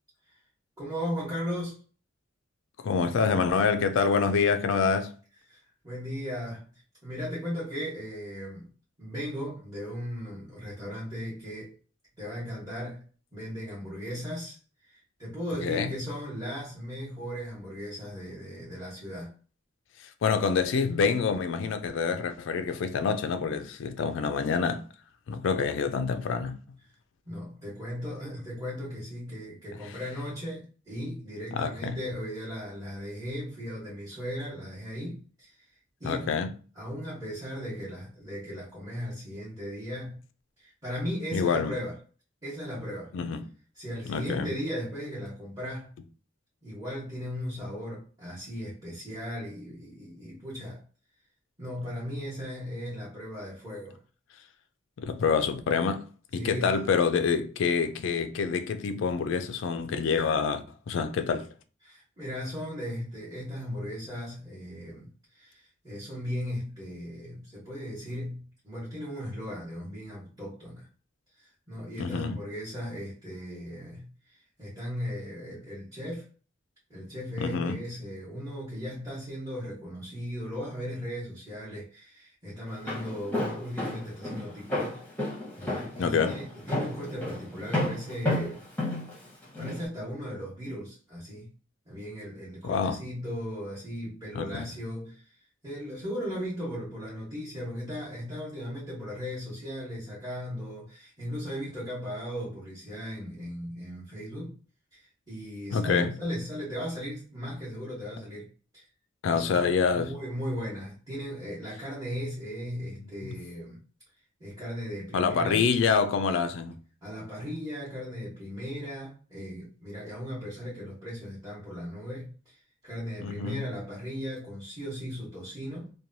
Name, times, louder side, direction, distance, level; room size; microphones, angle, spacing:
voice 1, 0.8-1.8 5.5-8.7 9.0-11.7 12.2-13.0 13.3-14.6 14.9-19.3 27.3-35.7 36.0-36.3 36.7-40.2 40.6-42.0 42.4-43.1 43.7-45.9 46.6-50.8 51.6-54.0 56.4-56.8 61.8-70.9 71.4-76.3 76.9-85.0 85.6-88.6 89.6-91.5 91.9-95.3 95.6-104.6 104.9-108.5 108.7-108.9 109.3-113.8 114.4-115.6 117.0-125.9, equal, 20° right, 1.1 m, -37 dB
voice 2, 2.8-5.1 15.6-15.9 20.0-24.8 25.3-26.6 29.9-30.0 31.5-32.0 36.0-36.5 41.3-41.7 43.1-43.4 44.1-44.5 55.0-61.5 72.0-72.4 77.4-77.8 86.0-86.4 92.6-93.0 94.3-94.7 105.7-106.1 109.2-110.1 113.2-113.3 115.1-116.8 123.2-123.6, left 5 dB, 65° left, 0.3 m, -27 dB
Walk footsteps, 82.7-89.8, left 1 dB, 10° left, 0.8 m, -32 dB
3.0 x 2.2 x 2.6 m
head